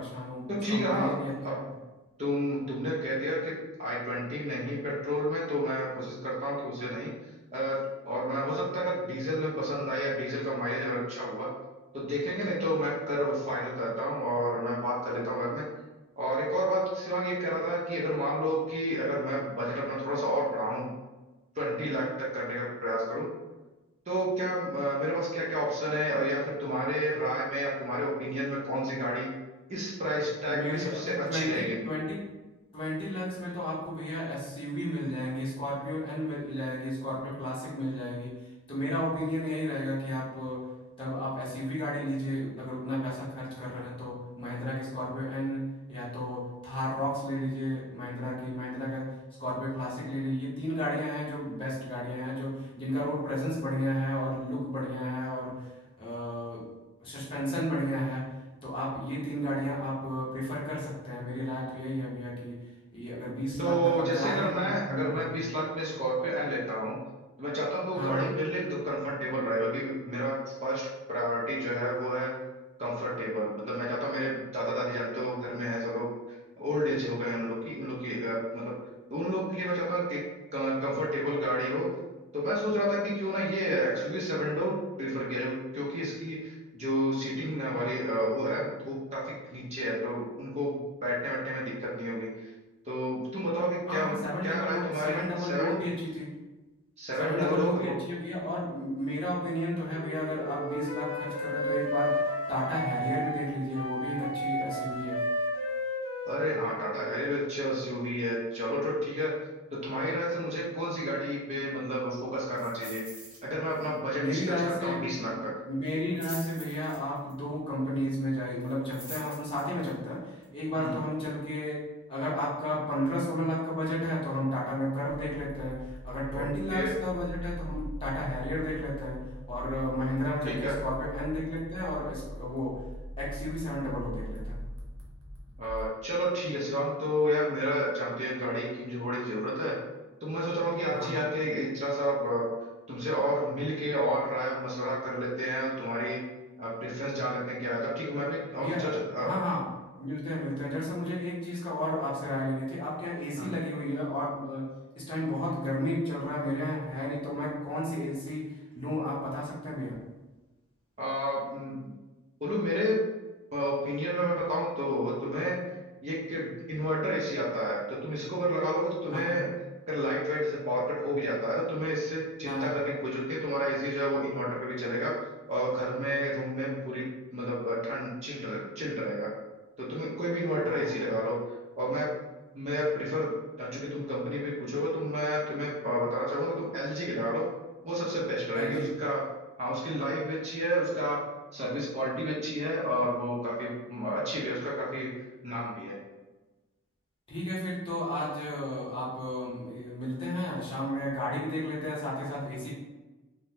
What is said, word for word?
हूँ, तो ठीक है, समझ में हाँ। नहीं आता। अब तुम तुमने कह दिया कि आई ट्वेंटी नहीं पेट्रोल में, तो मैं कोशिश करता हूँ कि उसे नहीं। अगर और मैं हो सकता है अगर डीजल में पसंद आई या डीजल का माइलेज अगर अच्छा हुआ तो देखेंगे, नहीं तो मैं कर्व फाइनल करता हूँ और मैं बात कर लेता हूँ घर में। और एक और बात शिवांग ये कह रहा था कि अगर मान लो कि अगर मैं बजट अपना थोड़ा सा और बढ़ाऊं, ट्वेंटी लाख तक करने का प्रयास करूं, तो क्या अ, मेरे पास क्या क्या ऑप्शन है, और या फिर तुम्हारे राय में या तुम्हारे ओपिनियन में कौन सी गाड़ी इस प्राइस टैग पे मेरे सबसे अच्छी ट्वेंटी रहेगी? ट्वेंटी ट्वेंटी लैक्स में तो आपको भैया एसयूवी मिल जाएंगी, स्कॉर्पियो एन मिल जाएगी, स्कॉर्पियो क्लासिक मिल जाएगी। तो मेरा ओपिनियन यही रहेगा कि आप अ, तब आप एसयूवी गाड़ी लीजिए, अगर उतना पैसा खर्च कर रहे हैं तो महिंद्रा की स्कॉर्पियो एन, या तो थार रॉक्स ले लीजिए महिंद्रा की, महिंद्रा का स्कॉर्पियो क्लासिक ले लीजिए। ये तीन गाड़ियां हैं जो बेस्ट गाड़ियां हैं, जो जिनका रोड प्रेजेंस बढ़िया है और लुक बढ़िया है और सस्पेंशन बढ़िया है। तो आप ये तीन गाड़ियां आप प्रेफर कर सकते हैं। मेरी राय तो यही है भैया कि ये अगर बीस लाख तक तो आप जैसे जा रहे अगर हैं मैं तो अगर मैं हम्म, बीस लाख में स्कॉर्पियो एन लेता हूँ, तो मैं चाहता हूँ कि वो हाँ गाड़ी हाँ मेरे लिए एकदम कंफर्टेबल रहे, क्योंकि मेरा फर्स्ट प्रायोरिटी जो है वो है कंफर्टेबल। मतलब मैं चाहता हूँ, मेरे दादा दादी जानते हो घर में है सब लोग, ओल्ड एज हो गए हैं उन लोग की उन लोग की अ, मतलब तो उन लोग के लिए मैं चाहता हूँ कि कंफर्टेबल गाड़ी हो। तो मैं सोच रहा था कि क्यों ना ये एक्सयूवी सेवन डोर प्रीफर किया जाए, क्योंकि इसकी जो सीटिंग वाली अ, वो है वो काफी नीचे है, तो उनको बैठने बैठने में दिक्कत नहीं होगी। तो तुम बताओ कि हाँ क्या हाँ, सेवन क्या डबल राय डोर तुम्हारी? सेवन डबल डोर सेवन भी अच्छी थी। Seven seven double double door भी अच्छी है भैया। और म- मेरा ओपिनियन तो है भैया, अगर आप बीस लाख खर्च कर रहे हैं तो एक बार टाटा हैरियर भी देख लीजिए, वो भी एक अच्छी एसयूवी है। अरे हाँ, टाटा हैरियर भी अच्छी एसयूवी है। चलो तो ठीक है। तो तुम्हारी राय से मुझे कौन सी गाड़ी पे मतलब फोकस करना चाहिए अगर मैं अपना बजट मेरी स्ट्रेच राय करता से हूँ बीस लाख तक? मेरी राय से भैया आप दो कंपनीज में जाइए, मतलब चलते हैं अपन साथ ही में चलते हैं। एक बार तो हम्म। हम चल के, अगर आपका पंद्रह सोलह लाख का बजट है तो हम टाटा में कर्व देख लेते हैं। अगर ट्वेंटी ओके। लाख का बजट है तो हम टाटा हैरियर देख लेते हैं। और अ, महिंद्रा में चल ठीक के है। स्कॉर्पियो एन देख लेते हैं, और इस, वो x you V seven double O देख लेते हैं। अ, चलो ठीक है शिवांग, तो यार मेरा जानते हो एक गाड़ी की मुझे बड़ी जरूरत है। तो मैं सोच रहा हूँ कि आज हाँ ही हाँ आके एक थोड़ा सा अ, तुमसे और मिल के और राय मशवरा कर लेते हैं, और तुम्हारी प्रेफरेंस जान लेते हैं क्या है। तो ठीक है, मैं भी भैया, ऑफिस चल अ, हाँ हाँ, मिलते हैं मिलते हैं। दरअसल मुझे एक चीज़ का और आपसे राय लेनी थी। आपके यहाँ एसी हम्म। लगी हुई है और अ, इस टाइम बहुत गर्मी चल रहा है, मेरे यहाँ है नहीं, तो मैं कौन सी एसी लूँ, आप बता सकते हैं भैया? अ, हम्म, बोलूँ मेरे ओपिनियन में मैं बताऊं तो तुम्हें ये एक इन्वर्टर एसी आता है, तो तुम इसको अगर लगा लोगे तो हाँ तुम्हें हाँ अगर लाइट वाइट जैसे पावर कट हो भी जाता है तो तुम्हें इससे हाँ चिंता हाँ। करने की कोई जरूरत नहीं है। तुम्हारा एसी जो है वो इन्वर्टर पे भी चलेगा, और घर में रूम में पूरी मतलब ठंड चिल्ड चिल्ड रहेगा। तो तुम कोई भी इन्वर्टर एसी लगा लो। और मैं मैं प्रिफर, चूंकि तुम कंपनी भी पूछोगे तो मैं तुम्हें अ, बताना चाहूंगा कि तुम एलजी की लगा लो, वो सबसे बेस्ट रहेगी। एलजी। उसका हाँ, उसकी लाइफ भी अच्छी है, उसका सर्विस क्वालिटी भी अच्छी है, और वो काफी म, अच्छी भी है, उसका काफी नाम भी है। ठीक है, फिर तो आज अ, आप अ, मिलते हैं शाम में, गाड़ी भी देख लेते हैं साथ ही साथ एसी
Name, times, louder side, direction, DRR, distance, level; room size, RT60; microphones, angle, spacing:
voice 1, 0.0-1.6 30.5-32.2 32.7-40.6 41.0-49.1 49.4-56.6 57.0-58.3 58.6-62.6 62.9-65.4 67.9-68.3 93.9-96.3 97.2-105.2 114.2-115.0 115.3-121.8 122.1-132.8 133.2-134.6 140.9-141.3 148.6-149.7 150.0-154.6 155.0-160.0 169.1-169.4 172.4-172.8 180.6-181.0 188.5-188.9 197.3-202.7, left 1 dB, 25° left, -7 dB, 0.7 m, -33 dB
voice 2, 0.6-1.1 1.4-1.5 2.2-3.5 3.8-7.1 7.5-7.8 8.0-11.5 11.9-15.6 16.2-20.9 21.5-23.3 24.1-29.3 29.7-31.8 63.6-67.0 67.4-72.3 72.8-76.1 76.6-78.7 79.1-80.2 80.5-81.9 82.3-84.7 85.0-92.5 92.8-95.7 97.0-97.9 106.3-109.3 109.8-113.0 113.4-115.3 120.8-120.9 126.3-126.4 126.7-126.9 130.4-130.7 135.6-139.7 140.2-142.4 142.9-146.2 146.6-149.3 153.4-153.5 161.0-161.7 162.4-163.0 163.5-165.5 166.0-169.5 169.9-175.1 175.5-177.0 177.3-179.3 179.8-182.1 182.5-183.3 183.6-187.4 187.8-189.2 189.6-191.2 191.5-195.1 195.4-196.0, equal, 30° right, -5 dB, 0.7 m, -31 dB
Wind instrument woodwind instrument, 99.9-107.4, left 1 dB, 65° left, 0.6 m, -32 dB
sound 1, 112.6-113.4 113.7-114.0 114.2-114.3 115.8-117.3 118.6-119.9 120.4-120.5, equal, 5° right, 1.2 m, -45 dB
sound 2, 125.1-135.9, equal, 75° right, 0.8 m, -41 dB
3.5 x 2.1 x 2.7 m, 1.1 s
head